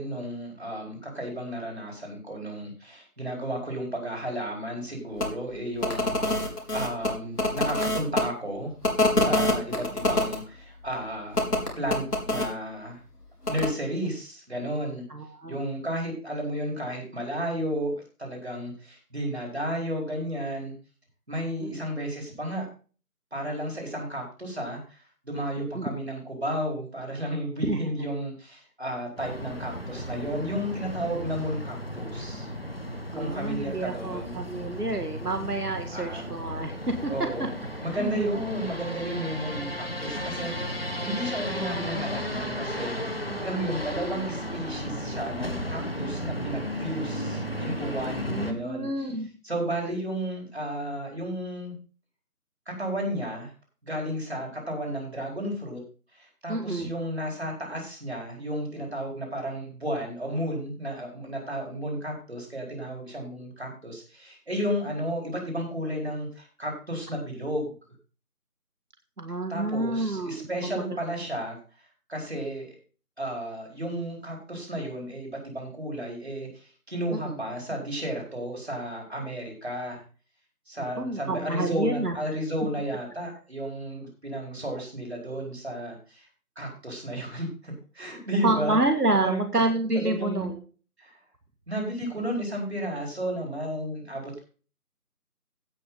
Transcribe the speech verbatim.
Nung, um, kakaibang naranasan ko nung ginagawa ko yung paghahalaman siguro, eh, yung, um, nakakapunta ako sa iba't ibang, ah, plant na nurseries, gano'n. Ah, Yung kahit alam mo yun, kahit malayo, talagang dinadayo, ganyan. May mm, isang beses pa nga, para lang sa isang cactus, ah, dumayo pa kami ng Cubao para lang bilhin yung, ah, type ng cactus na yun, yung tinatawag na moon cactus, kung ah, familiar hindi ka ako doon. familiar, eh, mamaya i-search Ah, ko nga. oo. Maganda yun, maganda yun yung moon cactus kasi hindi siya ordinary na lalaki kasi alam mo yun, dalawang species siya ng cactus na pinag-fuse into one, gano'n. Hmm, So, bale yung, ah, yung katawan niya galing sa katawan ng dragon fruit, tapos mm, yung nasa taas niya yung tinatawag na parang buwan o moon na, ah, na ta moon cactus kaya tinawag siyang moon cactus, eh, yung ano iba't ibang kulay ng cactus na bilog. Tapos ah, special kumbaga pala siya kasi, ah, yung cactus na yun, eh, iba't ibang kulay, eh, kinuha mm. pa sa disyerto sa Amerika. Sa Naku, sa mukhang mahal Arizona 'yun, ah. Arizona yata yung pinang-source nila dun sa cactus na yun, 'di Mukhang ba? mahal, ah. Parang Magkano bili mo talagang nun? nabili ko nun isang piraso naman, abot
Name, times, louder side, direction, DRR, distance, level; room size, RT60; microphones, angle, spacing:
voice 1, 0.0-6.4 6.7-8.7 9.2-11.4 11.8-12.0 12.3-13.0 13.5-15.1 15.5-17.9 18.2-20.7 21.3-22.6 23.3-32.5 33.1-34.4 35.9-36.3 37.1-37.5 37.8-42.9 43.4-48.9 49.4-51.8 52.7-53.5 53.8-55.8 56.1-67.7 69.5-71.6 72.1-72.7 73.2-80.0 80.7-86.3 86.6-88.8 89.2-89.4 89.9-90.5 91.0-91.2 91.7-94.4, equal, 45° right, 0 dB, 4.4 m, -33 dB
sound 1, 5.2-5.3 5.8-8.2 8.8-10.4 11.3-12.5 13.4-13.7, left 2 dB, 90° left, 4.2 m, -25 dB
voice 2, 15.1-15.6 21.6-21.7 25.8-25.9 27.6-27.8 33.1-37.1 38.0-38.3 43.3-43.7 48.3-49.3 49.6-50.0 56.5-56.9 69.2-71.0 77.1-77.4 81.0-82.2 88.4-90.6, right 2 dB, 85° right, 6 dB, 1.9 m, -29 dB
sound 2, 29.2-48.5, equal, 40° left, 1.4 m, -34 dB
16.5 x 6.1 x 3.9 m, 0.37 s
figure-of-eight pair, 175°, 45 cm